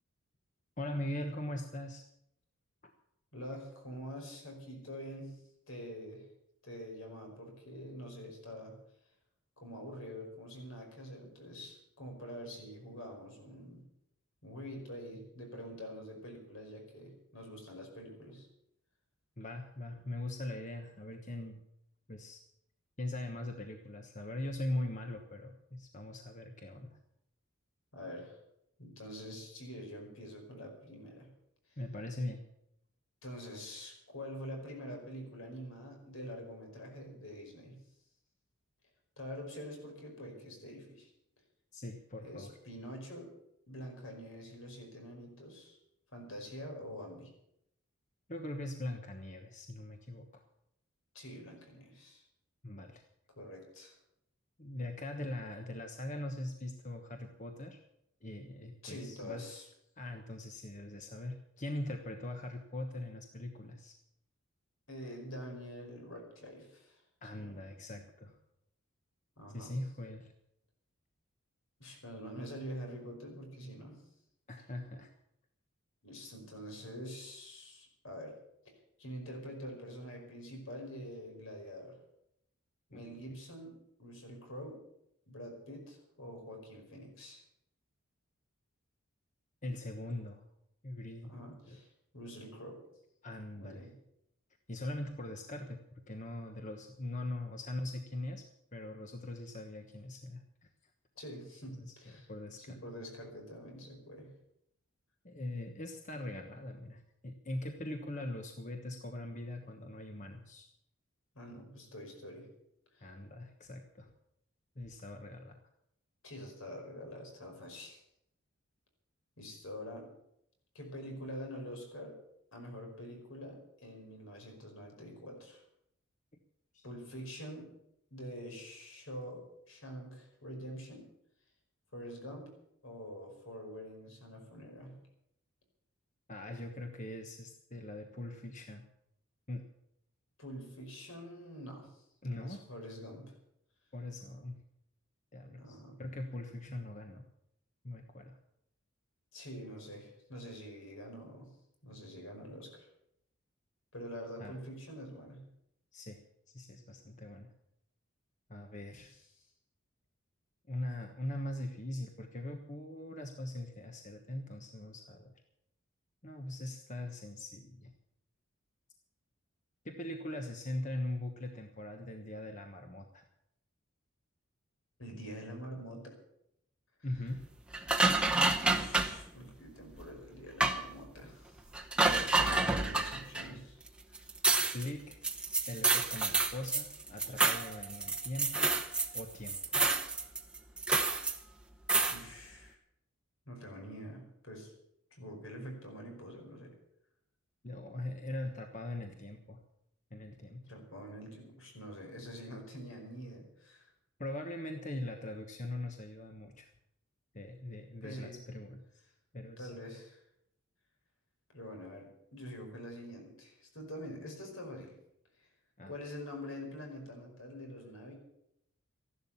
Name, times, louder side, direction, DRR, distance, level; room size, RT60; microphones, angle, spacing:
voice 1, 0.8-2.0 19.4-21.6 22.1-22.4 23.0-27.0 31.8-32.4 41.7-42.5 48.3-50.4 52.6-53.0 54.6-57.8 58.2-59.5 60.0-63.9 67.2-68.4 69.5-70.3 74.5-75.1 82.9-83.2 89.6-90.4 90.8-91.8 93.2-93.9 94.7-98.4 98.7-100.4 101.8-102.8 105.2-110.7 113.0-114.1 114.8-115.6 126.7-126.8 136.3-138.8 139.5-139.6 142.2-142.6 143.9-144.6 145.3-147.3 147.8-148.4 154.4-154.6 155.9-156.2 156.5-157.5 158.5-159.1 160.7-165.3 166.2-167.9 169.8-173.2 177.0-177.4 184.7-185.2 185.7-188.8 189.1-189.6 197.6-199.6 200.1-200.6 204.2-206.7 207.3-208.8 209.3-209.7 215.8-215.9, left 1 dB, 35° left, 4 dB, 1.2 m, -41 dB
voice 2, 3.3-5.4 5.7-6.2 6.6-8.8 9.6-13.8 14.4-18.5 27.9-28.4 28.8-31.3 31.7-31.8 33.2-37.8 39.2-41.1 42.2-43.3 43.7-45.8 46.1-47.3 51.1-52.2 53.4-54.0 58.8-59.7 64.9-67.0 67.3-67.6 69.4-69.8 71.8-74.0 76.0-78.4 78.7-78.8 79.0-82.0 82.9-84.8 85.3-87.4 91.3-91.9 92.1-92.8 93.6-93.9 101.2-102.3 102.7-104.3 111.4-112.5 112.9-113.1 116.2-118.0 119.4-120.1 120.8-122.2 122.5-125.6 126.8-127.7 128.1-131.1 131.9-132.5 132.8-135.0 140.4-141.9 142.4-143.3 145.5-146.0 149.3-151.5 151.8-152.9 153.9-155.4 158.9-159.2 170.3-170.4 175.0-176.2 178.6-181.6 182.0-183.8 184.1-184.2 192.1-192.8 193.5-194.7 195.1-196.8 200.7-203.9 208.0-208.4 209.6-210.2 211.5-215.0 215.4-215.5 215.9-218.1, equal, 75° left, 2 dB, 5.2 m, -46 dB
sound 1, 177.7-179.2 180.0-180.1 180.6-180.9 181.7-183.5 183.9-184.0 184.1-189.2 189.5-191.4 191.9-192.2, right 3 dB, 5° right, 0.9 m, -29 dB
15.0 x 11.5 x 7.1 m, 0.77 s
head